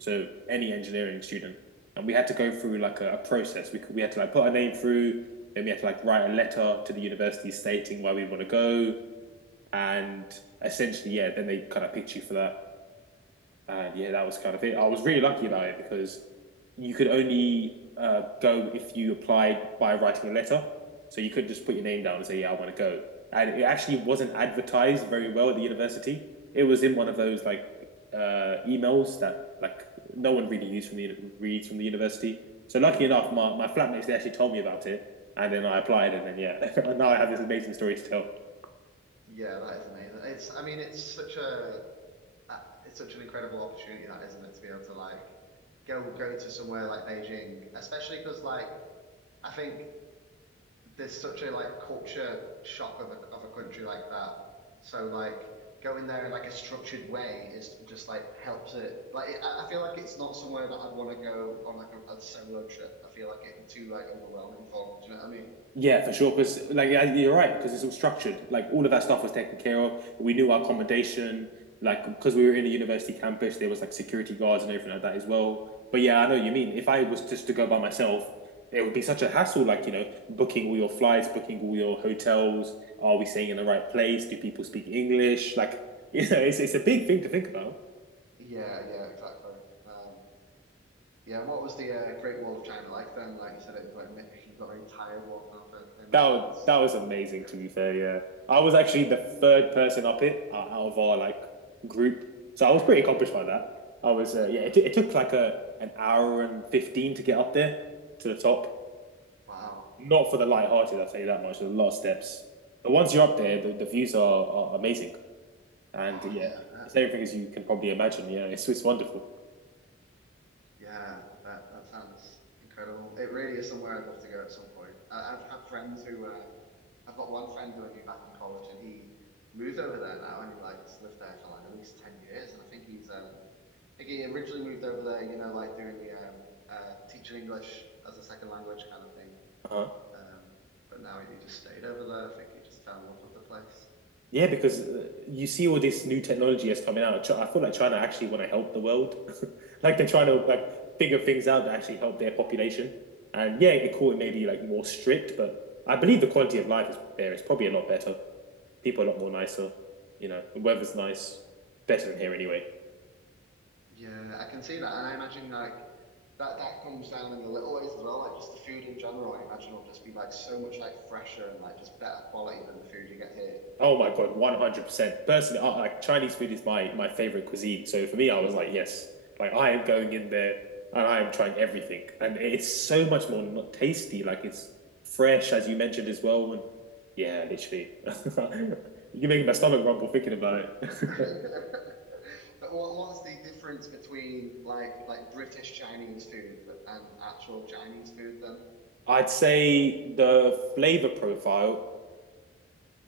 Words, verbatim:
so any engineering student. And we had to go through like a, a process. We could, we had to like put our name through, then we had to like write a letter to the university stating where we want to go. And essentially, yeah, then they kind of picked you for that. And yeah, that was kind of it. I was really lucky about it because you could only uh, go if you applied by writing a letter. So you couldn't just put your name down and say, yeah, I want to go. And it actually wasn't advertised very well at the university. It was in one of those like uh, emails that like no one really used from the, reads from the university. So lucky enough, my, my flatmates, they actually told me about it. And then I applied and then, yeah, now I have this amazing story to tell. Yeah, that is amazing. It's, I mean, it's such a, it's such an incredible opportunity, that, isn't it, to be able to like go go to somewhere like Beijing, especially because like I think there's such a like culture shock of a of a country like that. So like going there in like a structured way is just like helps it. Like it, I feel like it's not somewhere that I'd want to go on like a, a solo trip. I feel like it's too like overwhelming for. Do you know what I mean? Yeah, for sure. Because like you're right, because it's all structured. Like all of that stuff was taken care of. We knew our accommodation. Like because we were in a university campus, there was like security guards and everything like that as well. But yeah, I know what you mean. If I was just to go by myself, it would be such a hassle, like, you know, booking all your flights, booking all your hotels. Are we staying in the right place? Do people speak English? Like, you know, it's, it's a big thing to think about. Yeah, yeah, exactly. Um, yeah, what was the uh, Great Wall of China like then? Like you said, it was like, you got very tired walking up it. That was, that was amazing, to be fair, yeah. I was actually the third person up it out of our, like, group. So I was pretty accomplished by that. I was, uh, yeah, it, it took like a an hour and fifteen to get up there to the top. Wow. Not for the light-hearted, I'll tell you that much. There's a lot of steps. But once you're up there, the, the views are, are amazing. And oh, yeah, yeah, it's everything as you can probably imagine. Yeah, it's, it's wonderful. Yeah, that, that sounds incredible. It really is somewhere I'd love to go at some point. I, I've had friends who, uh, I've got one friend who I knew back in college, and he moved over there now, and he like lived there for like at least ten years. And I think he's, um, I think he originally moved over there, you know, like doing the um, uh, teaching English as a second language kind of thing. Uh-huh. Um, but now he just stayed over there. I think he just fell in love with the place. Yeah, because uh, you see all this new technology that's coming out. I feel like China actually want to help the world. Like they're trying to like figure things out that actually help their population. And yeah, they call it maybe like more strict, but I believe the quality of life is there. It's probably a lot better. People are a lot more nicer. You know, the weather's nice, better than here anyway. Yeah, I can see that, and I imagine like that that comes down in the little ways as well. Like just the food in general, I imagine will just be like so much like fresher and like just better quality than the food you get here. Oh my god, one hundred percent. Personally, uh, like Chinese food is my my favorite cuisine. So for me, I was like, yes, like I am going in there and I am trying everything, and it's so much more not tasty. Like it's fresh, as you mentioned as well, and yeah, literally, you're making my stomach rumble thinking about it. But what, what's the difference between like like British Chinese food and actual Chinese food then? I'd say the flavor profile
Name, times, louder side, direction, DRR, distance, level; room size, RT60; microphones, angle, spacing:
voice 1, 0.0-1.5 2.0-5.2 5.6-8.9 9.7-12.5 13.7-16.2 16.8-17.7 18.0-20.6 21.1-23.0 23.3-26.2 26.5-27.6 28.1-29.3 29.6-29.7 30.1-32.4 32.7-35.0 35.4-38.3 65.8-71.5 71.8-75.6 75.9-78.2 78.7-82.7 83.0-85.7 86.1-87.7 96.1-98.2 98.5-101.3 101.8-102.2 102.6-103.6 104.0-105.5 105.8-107.7 108.2-108.6 110.0-112.4 112.8-115.1 115.9-116.5 116.9-119.1 139.7-139.9 144.3-149.1 149.6-150.6 151.0-152.9 153.3-155.5 155.9-158.2 158.8-159.7 160.2-161.4 161.9-162.6 173.8-179.1 179.4-180.6 180.9-184.7 185.1-186.6 187.2-188.8 189.1-191.1 199.1-201.8, right 4 dB, 55° right, 8 dB, 0.5 m, -26 dB
voice 2, 32.9-33.2 39.3-41.8 42.5-45.2 45.9-48.7 49.4-49.9 51.0-54.4 54.8-55.5 55.8-65.5 88.4-90.2 91.3-96.4 97.4-97.5 102.7-102.9 104.3-104.8 109.5-109.8 116.1-116.9 120.8-126.6 127.1-129.1 129.5-133.4 134.0-139.4 140.1-140.5 140.9-143.9 150.2-150.4 163.9-165.7 166.4-173.6 191.1-198.6, right 2 dB, 85° right, 5 dB, 1.5 m, -39 dB
19.5 x 9.2 x 3.8 m, 1.5 s
head